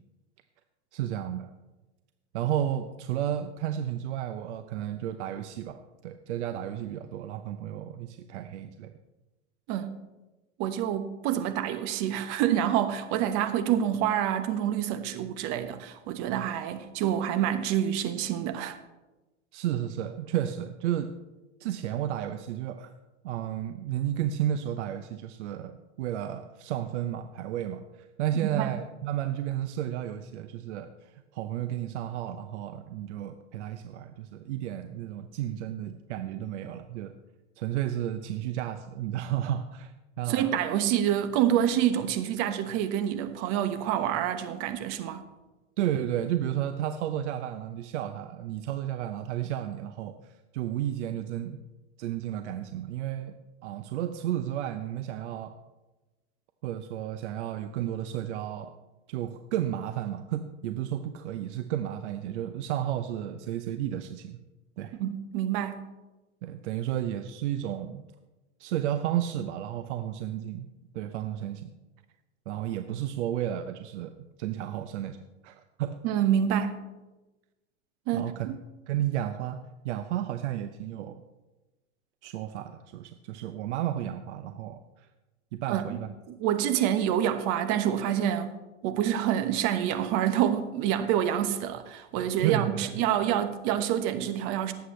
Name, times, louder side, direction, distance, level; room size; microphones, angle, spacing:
voice 1, 0.9-1.5 2.3-8.9 19.5-21.1 21.6-22.9 23.2-37.1 37.6-40.5 45.8-51.6 52.0-53.4 53.6-55.5 56.6-58.7 59.1-64.4 64.8-65.0 66.4-68.0 68.6-70.7 70.9-71.7 72.5-75.2 75.4-76.0 78.1-78.5 78.9-81.2 82.2-85.1 85.5-86.1 92.4-93.0, right 11 dB, 70° right, 0.8 m, -32 dB
voice 2, 10.6-18.8 28.4-28.7 40.3-45.2 65.0-65.8 76.0-76.8 78.1-78.5 85.7-86.0 86.3-88.5 88.8-94.7, right 10 dB, 50° right, 1.2 m, -27 dB
18.5 x 8.2 x 3.2 m
hypercardioid pair, 100°, 36 cm